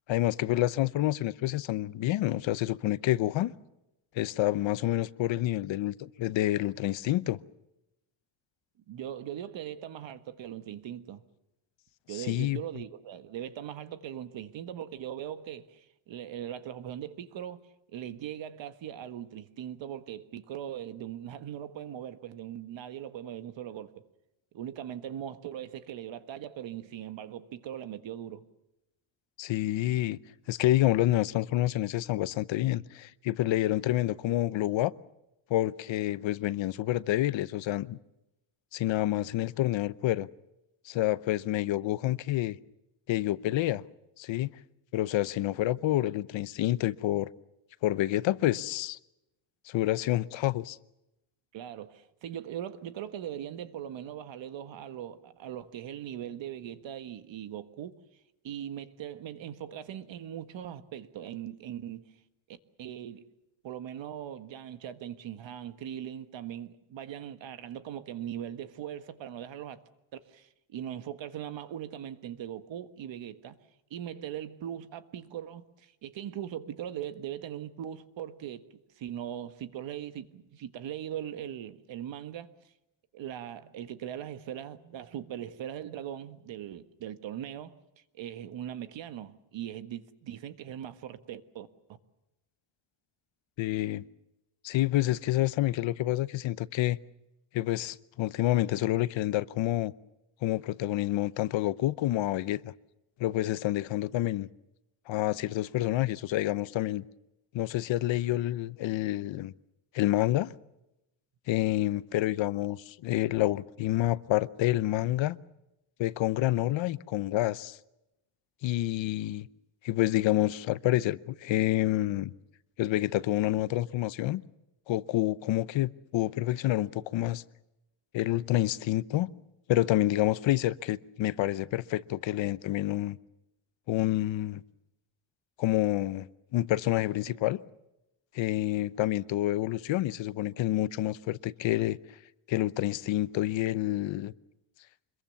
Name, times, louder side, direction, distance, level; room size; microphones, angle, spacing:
voice 1, 0.1-3.5 4.1-7.4 12.1-12.6 29.4-30.2 30.5-34.9 35.5-38.0 38.7-40.3 40.8-42.6 43.1-43.8 44.2-44.5 44.9-47.3 47.8-49.0 49.7-50.8 93.6-94.0 94.6-97.0 97.5-99.9 100.4-102.7 103.2-104.5 105.1-107.0 107.5-109.5 109.9-110.5 111.5-115.4 116.0-117.8 118.6-119.5 119.8-122.3 122.8-124.4 124.9-127.4 128.1-129.3 129.7-133.2 133.9-134.6 135.6-137.6 138.3-142.0 142.5-144.3, left 15 dB, 70° left, 0.8 m, -28 dB
voice 2, 8.9-11.2 12.1-17.6 17.9-24.0 24.5-28.4 51.5-57.9 58.4-62.1 62.8-63.2 63.6-69.8 70.3-73.6 73.9-82.5 83.1-87.8 88.1-92.0 140.6-140.7, right 10 dB, 65° right, 1.6 m, -40 dB
25.5 x 22.0 x 7.0 m
cardioid pair, 145°, 48 cm